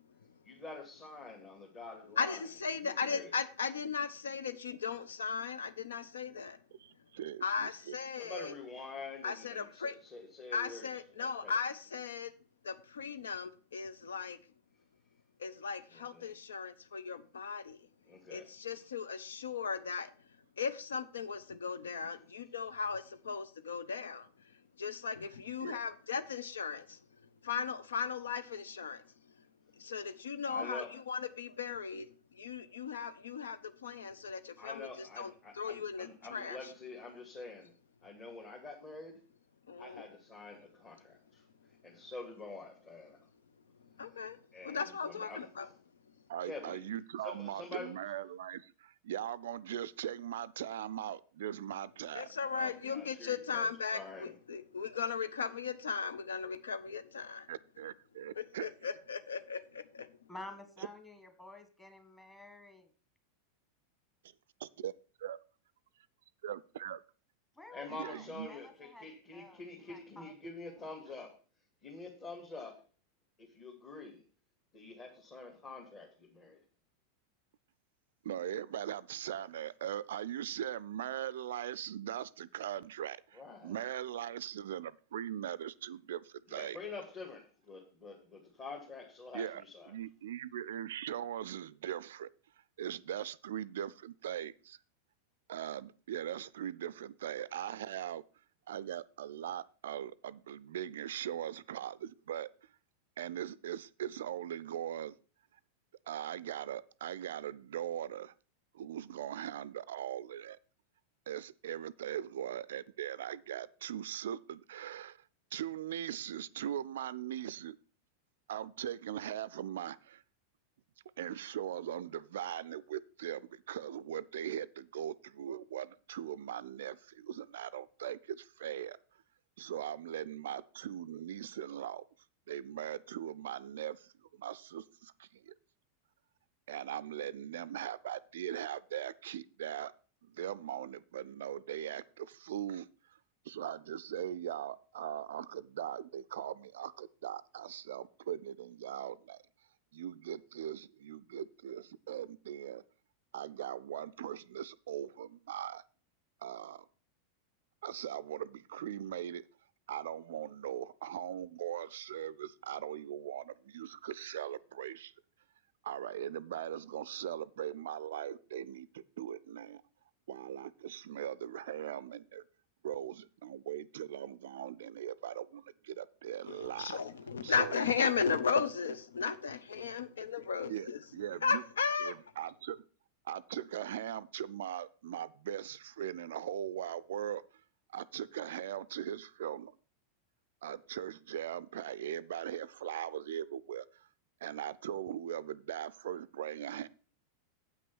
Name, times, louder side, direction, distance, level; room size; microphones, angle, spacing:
voice 1, 0.4-2.4 2.7-3.3 8.1-11.6 15.9-16.3 18.0-18.5 30.4-30.9 34.6-37.7 38.0-39.2 39.8-41.4 41.8-43.2 44.5-45.5 46.4-46.8 47.2-48.0 52.5-54.4 67.7-71.4 71.8-72.8 73.4-74.2 74.7-76.6 83.3-83.8 86.5-89.9, left 3 dB, 30° left, 2.2 m, -47 dB
voice 2, 2.2-6.6 7.4-8.5 9.2-9.9 10.5-12.3 12.6-14.4 15.4-17.8 18.3-20.1 20.6-24.3 24.8-27.0 27.4-29.0 29.8-32.1 32.4-36.6 39.7-40.0 44.0-44.4 44.6-45.7 52.1-57.5 58.4-60.1 176.5-181.0 181.4-182.1, left 5 dB, 70° left, 0.7 m, -36 dB
voice 3, 6.8-8.0 25.6-25.8 46.3-52.3 57.5-58.7 64.6-64.9 65.2-65.4 66.4-67.0 67.9-68.5 78.2-86.8 89.3-92.3 92.8-94.8 95.5-98.2 98.7-102.5 103.2-105.2 106.1-108.3 108.7-110.6 111.3-115.2 115.5-117.8 118.5-120.2 121.2-129.0 129.6-132.0 132.5-135.5 136.7-139.9 140.2-142.9 143.4-149.4 149.9-152.8 153.3-155.8 156.4-156.8 157.8-159.4 159.9-165.1 165.8-169.8 170.3-172.4 172.8-177.0 177.4-177.8 180.7-181.6 182.0-182.8 183.2-187.4 187.9-189.7 190.6-194.1 194.4-196.9, right 10 dB, 60° right, 0.4 m, -40 dB
voice 4, 60.3-62.9 67.6-70.5, left 2 dB, 10° left, 1.7 m, -51 dB
8.5 x 6.0 x 6.0 m
figure-of-eight pair, 90°, 0 cm